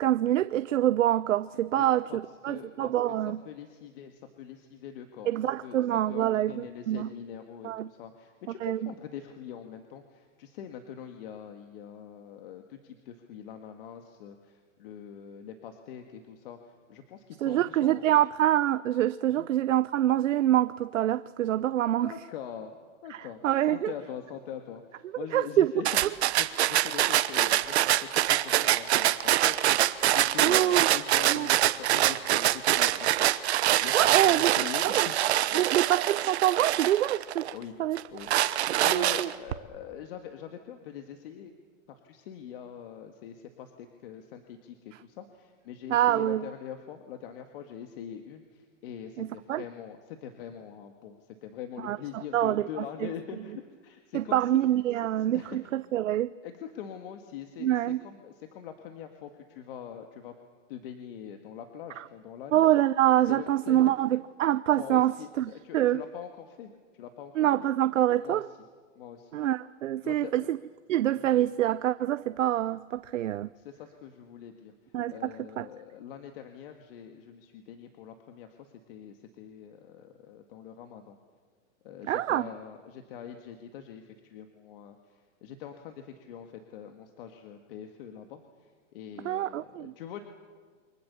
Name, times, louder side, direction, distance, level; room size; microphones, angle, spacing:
voice 1, 0.0-3.4 5.3-7.1 7.6-7.9 8.6-8.9 17.4-22.1 23.1-23.9 25.3-25.7 30.4-30.9 31.3-31.5 33.9-34.5 34.8-35.1 35.5-37.5 37.8-38.0 38.9-39.3 45.9-46.5 49.2-49.6 51.8-52.0 52.3-52.7 53.0-53.1 54.1-56.3 57.6-58.0 62.0-62.1 62.5-66.0 67.4-68.5 69.3-70.6 70.9-73.5 74.9-75.7 82.1-82.5 89.2-89.9, right 12 dB, 75° right, 0.8 m, -26 dB
voice 2, 1.7-3.2 3.4-5.3 5.6-5.8 6.1-16.6 16.9-18.2 19.4-19.5 22.0-22.7 23.0-23.4 23.7-25.9 26.3-35.1 35.5-35.7 37.5-37.8 38.1-38.3 38.8-41.5 41.9-54.6 55.1-55.7 56.4-60.3 60.7-62.6 63.3-63.9 64.8-67.3 67.6-67.7 68.2-68.4 69.0-69.3 70.0-70.5 71.2-71.3 73.6-74.7 75.1-81.2 81.8-90.2, left 9 dB, 45° left, 2.1 m, -43 dB
sound 1, 25.9-37.5 38.0-39.5, right 13 dB, 55° right, 1.2 m, -25 dB
29.0 x 24.5 x 7.1 m
hypercardioid pair, 160°, 38 cm